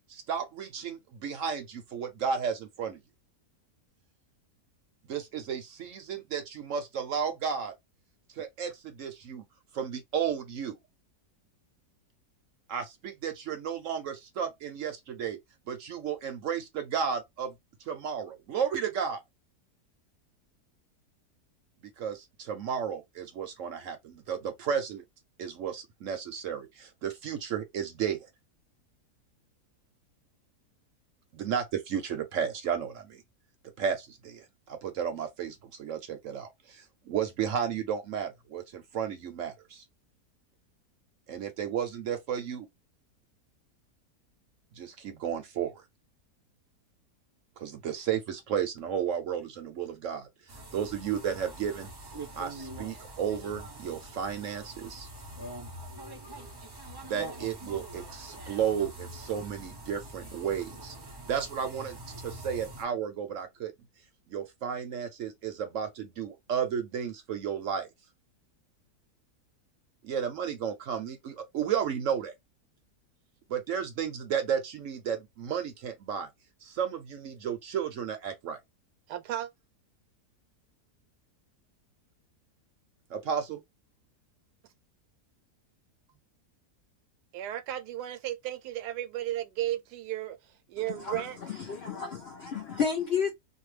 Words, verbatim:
Stop reaching behind you for what God has in front of you. This is a season that you must allow God to exodus you from the old you. I speak that you're no longer stuck in yesterday, but you will embrace the God of tomorrow. Glory to God. Because tomorrow is what's going to happen. The, the present is what's necessary. The future is dead. The, not the future, the past. Y'all know what I mean. The past is dead. I'll put that on my Facebook, so y'all check that out. What's behind you don't matter. What's in front of you matters. And if they wasn't there for you, just keep going forward. Because the safest place in the whole wide world is in the will of God. Those of you that have given, I speak over your finances that it will explode in so many different ways. That's what I wanted to say an hour ago, but I couldn't. Your finances is about to do other things for your life. Yeah, the money gonna come. We already know that. But there's things that, that you need that money can't buy. Some of you need your children to act right. Apostle? Apostle? Erica, do you want to say thank you to everybody that gave to your, your rent? Thank you.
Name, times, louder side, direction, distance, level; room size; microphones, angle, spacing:
voice 1, 0.1-3.0 5.0-7.7 8.4-9.4 9.7-10.8 12.7-15.4 15.7-17.5 17.9-19.2 22.0-25.0 25.4-28.3 31.3-33.2 33.8-39.8 41.3-42.7 44.8-45.8 47.6-50.3 50.7-51.9 52.4-55.1 57.0-60.9 61.3-62.0 62.2-63.7 64.3-67.9 70.0-72.3 73.5-76.3 76.6-78.6 83.1-83.6, right 7 dB, 65° right, 0.9 m, -33 dB
sound 1, 50.5-62.8, right 1 dB, 30° right, 0.4 m, -44 dB
voice 2, 79.1-79.5 87.3-90.4 90.7-91.4, right 13 dB, 85° right, 1.2 m, -34 dB
voice 3, 90.9-93.3, left 6 dB, 60° left, 0.7 m, -32 dB
2.6 x 2.2 x 3.2 m
omnidirectional pair, 1.7 m